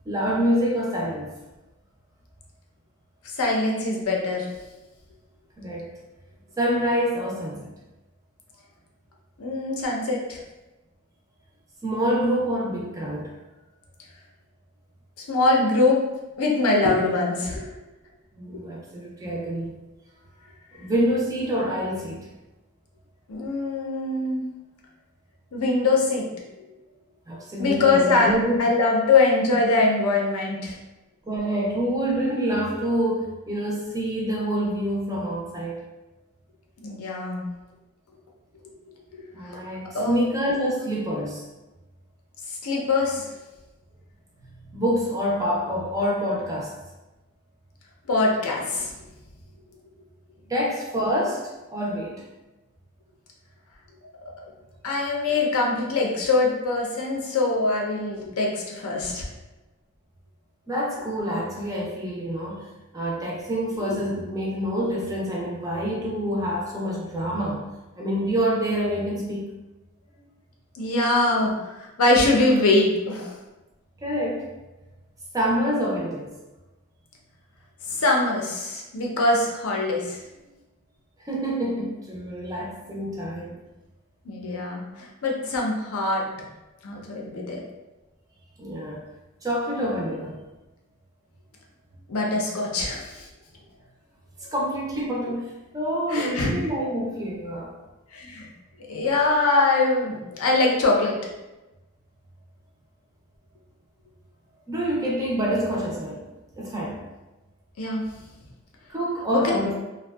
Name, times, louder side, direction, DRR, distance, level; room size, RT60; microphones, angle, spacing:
voice 1, 0.1-1.4 5.6-5.9 6.6-7.7 11.8-13.3 18.4-19.8 20.7-22.3 27.3-28.6 31.3-35.8 39.3-41.4 44.7-46.7 50.5-52.2 60.7-62.7 62.9-67.6 68.0-69.5 74.0-74.5 75.3-76.4 81.3-83.6 88.6-89.0 89.4-90.4 94.5-97.7 104.7-106.3 106.6-107.0 108.9-109.7, equal, 15° right, -3 dB, 0.4 m, -26 dB
voice 2, 3.2-4.5 9.4-10.4 15.3-16.0 16.4-17.7 23.3-24.4 25.5-26.2 27.6-30.8 36.8-37.5 39.1-39.6 39.9-40.2 42.5-43.3 48.1-48.9 54.8-59.3 63.9-64.0 70.7-73.3 77.9-80.2 84.2-86.2 86.8-87.6 92.1-93.3 94.4-94.5 96.1-96.5 98.1-98.5 98.9-101.1 107.8-108.1 109.3-109.4, left 3 dB, 80° left, -1 dB, 0.5 m, -23 dB
2.6 x 2.1 x 2.2 m, 1.0 s
head